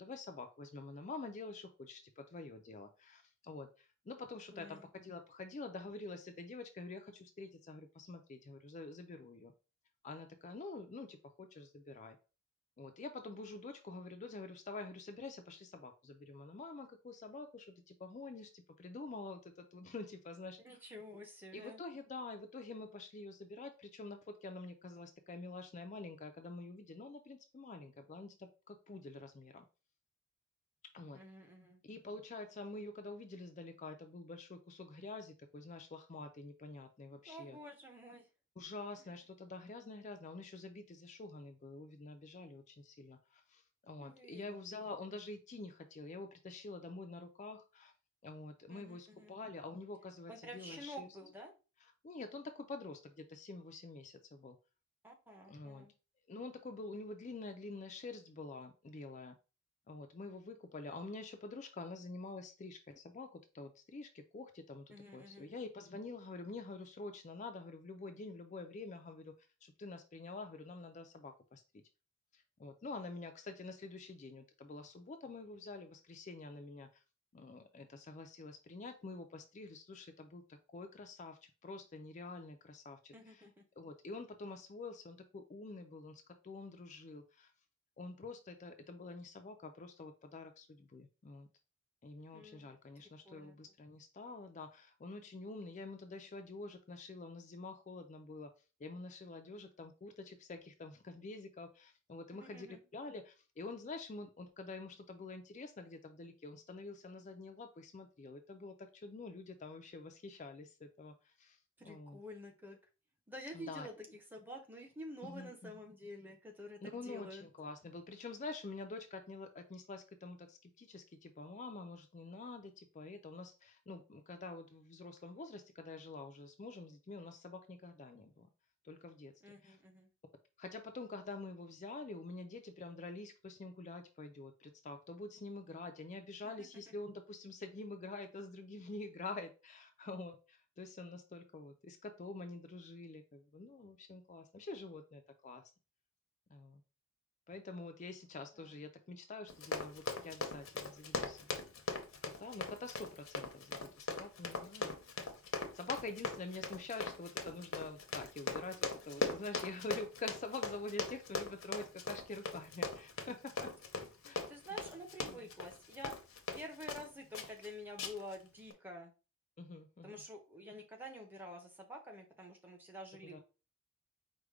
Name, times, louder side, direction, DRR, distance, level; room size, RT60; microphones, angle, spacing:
voice 1, 0.0-9.5 10.0-12.2 12.8-20.6 21.5-29.6 30.9-31.2 31.8-37.6 38.6-47.9 48.2-51.1 52.0-54.6 55.5-55.9 56.3-59.3 59.9-69.3 69.6-71.6 72.3-76.9 77.3-83.4 83.8-87.5 88.0-91.5 92.0-98.5 98.8-102.7 102.9-111.6 111.8-112.2 113.5-113.9 115.2-115.8 116.8-128.5 128.8-129.3 129.6-129.8 130.6-145.6 146.5-146.8 147.5-151.6 152.4-154.9 155.7-163.7 164.2-164.5 165.3-165.5 169.6-170.2 173.2-173.4, left 3 dB, 35° left, 6 dB, 0.4 m, -47 dB
voice 2, 4.5-4.8 20.6-21.8 31.1-31.8 37.3-38.3 39.0-39.1 44.0-44.6 48.7-49.4 50.3-51.5 55.0-55.9 64.9-65.5 83.1-83.6 92.3-92.7 93.2-93.5 102.3-102.8 111.8-112.8 113.3-117.4 129.4-130.1 136.4-136.7 164.5-166.1 166.5-169.1 170.0-173.4, equal, 10° right, 2 dB, 0.8 m, -50 dB
Run, 149.5-167.1 167.3-167.7 168.0-168.3 168.7-168.8, left 4 dB, 90° left, 0.8 m, -40 dB
4.9 x 2.2 x 4.7 m, 0.32 s
head